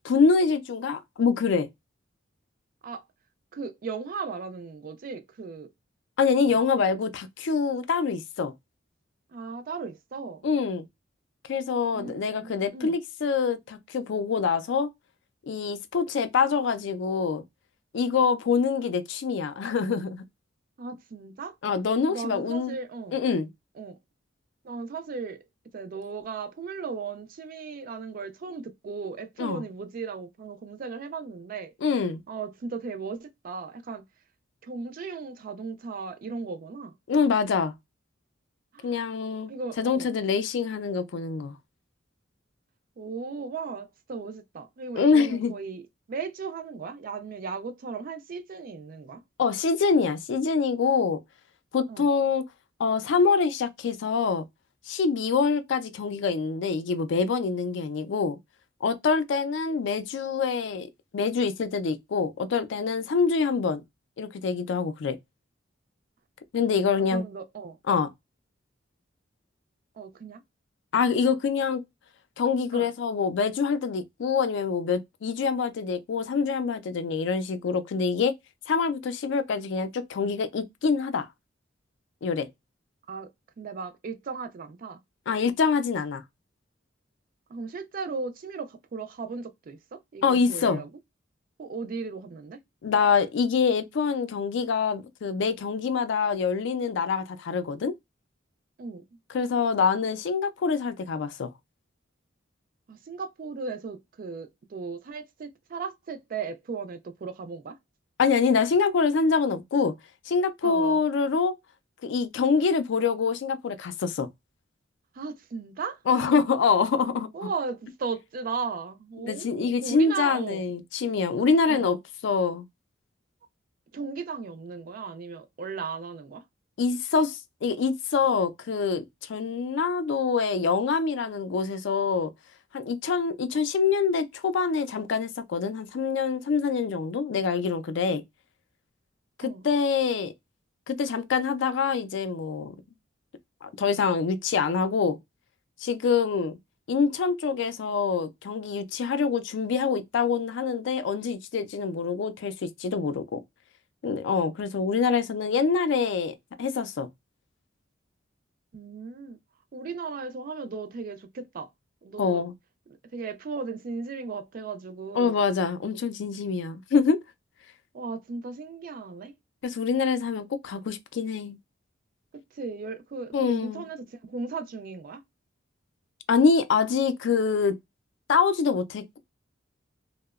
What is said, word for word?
분노의 질주인가? 뭐 그래. 아 그 영화 말하는 거지? 그 아니, 아니 영화 말고 다큐 따로 있어. 아 따로 있어? 응. 그래서 음. 내가 그 넷플릭스 다큐 보고 나서 이 스포츠에 빠져가지고 이거 보는 게 내 취미야. 아 진짜? 아, 너는 혹시 막 나는 운, 사실 어, 응, 응. 어. 난 사실 이제 너가 포뮬러 원 취미라는 걸 처음 듣고 어, 에프원이 뭐지라고 방금 검색을 해봤는데 응. 아 진짜 되게 멋있다. 약간 경주용 자동차 이런 거구나. 응, 맞아. 그냥 이거 어. 자동차들 레이싱 하는 거 보는 거. 오, 와, 진짜 멋있다. 그리고 이거는 응. 거의 매주 하는 거야? 야, 아니면 야구처럼 한 시즌이 있는 거야? 어, 시즌이야. 시즌이고, 어. 보통, 어, 삼월에 시작해서 십이월까지 경기가 있는데, 이게 뭐 매번 있는 게 아니고, 어떨 때는 매주에, 매주 있을 때도 있고, 어떨 때는 삼 주에 한 번, 이렇게 되기도 하고 그래. 근데 이걸 아, 그냥, 그럼 너, 어, 어, 어, 그냥? 아, 이거 그냥 경기 어. 그래서 뭐 매주 할 때도 있고, 아니면 뭐 몇, 이 주에 한 번 할 때도 있고, 삼 주에 한 번 할 때도 있고, 이런 식으로. 근데 이게 삼월부터 십이월까지 그냥 쭉 경기가 있긴 하다. 요래. 아, 근데 막 일정하진 않다. 아, 일정하진 않아. 아, 그럼 실제로 취미로 가, 보러 가본 적도 있어? 어, 이거 있어. 보려고? 어, 어디로 갔는데? 나, 이게 에프원 경기가 그 매 경기마다 열리는 나라가 다 다르거든? 어. 그래서 나는 싱가포르에 살 때 가봤어. 아, 싱가포르에서 그 또 살았을, 살았을 때 에프원을 또 보러 가본 거야? 아니, 아니, 나 싱가포르에 산 적은 없고, 어. 싱가포르로 그 이 경기를 보려고 싱가포르에 갔었어. 아, 진짜? 어, 어. 우와, 진짜 멋지다. 근데 진, 오, 이게 우리나라, 진짜 어, 내 취미야. 우리나라에는 어. 없어. 경기장이 없는 거야? 아니면 원래 안 하는 거야? 있었, 이- 있어. 그, 전라도의 영암이라는 곳에서 한 이천, 이천십 년대 초반에 잠깐 했었거든. 한 삼 년, 삼, 사 년 정도? 내가 알기론 그래. 어. 그때, 그때 잠깐 하다가 이제 뭐, 더 이상 유치 안 하고, 지금 인천 쪽에서 경기 유치하려고 준비하고 있다고는 하는데, 언제 유치될지는 모르고, 될 수 있지도 모르고. 근데, 어, 그래서 우리나라에서는 옛날에 했었어. 음, 우리나라에서 하면 너 되게 좋겠다. 너 어, 되게 에프원에 진심인 것 어, 같아가지고. 맞아. 엄청 진심이야. 와, 진짜 신기하네. 그래서 우리나라에서 하면 꼭 가고 싶긴 해. 그치? 열, 그, 그 음. 인천에서 지금 공사 중인 거야? 아니, 아직 그, 따오지도 못했고,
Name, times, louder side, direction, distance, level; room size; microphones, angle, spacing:
voice 1, 0.0-1.7 6.2-8.5 10.4-10.8 11.5-14.9 15.5-17.4 17.9-20.2 21.6-22.7 23.1-23.5 29.4-29.6 31.8-32.2 37.1-37.7 38.8-39.5 39.8-41.5 45.0-45.6 49.4-51.2 51.7-52.5 52.8-54.4 54.9-58.4 58.8-60.9 61.1-63.8 64.2-65.2 66.5-67.2 67.9-68.1 70.9-71.8 72.4-78.3 78.7-81.3 82.2-82.5 85.3-86.2 90.2-90.8 92.8-97.9 99.3-101.5 108.2-109.9 110.3-111.6 112.0-114.3 116.1-117.5 119.2-122.6 126.8-132.3 132.7-138.2 139.4-140.3 140.9-142.8 143.6-145.2 145.8-146.5 146.9-153.4 154.0-157.1 162.2-162.5 165.1-167.2 169.6-171.6 173.3-173.9 176.3-177.8 178.3-179.2, left 5 dB, 65° left, 0.4 m, -25 dB
voice 2, 3.5-5.7 9.3-10.5 11.9-12.9 20.8-21.5 22.1-23.2 23.8-24.0 24.6-25.4 25.7-31.7 32.3-34.0 34.6-36.9 38.7-39.0 39.5-40.1 43.0-45.8 46.1-49.2 51.9-52.0 67.0-67.8 70.0-70.4 72.7-72.9 83.1-83.3 83.6-85.0 87.5-90.9 91.6-92.6 98.8-99.0 102.9-107.8 110.6-111.0 115.2-116.0 117.3-120.6 121.7-121.9 123.9-126.4 139.4-139.7 158.7-159.4 159.7-161.7 162.0-162.4 163.1-165.4 167.9-169.3 172.6-175.2, right 4 dB, 45° right, 0.4 m, -36 dB
2.7 x 2.0 x 2.3 m
head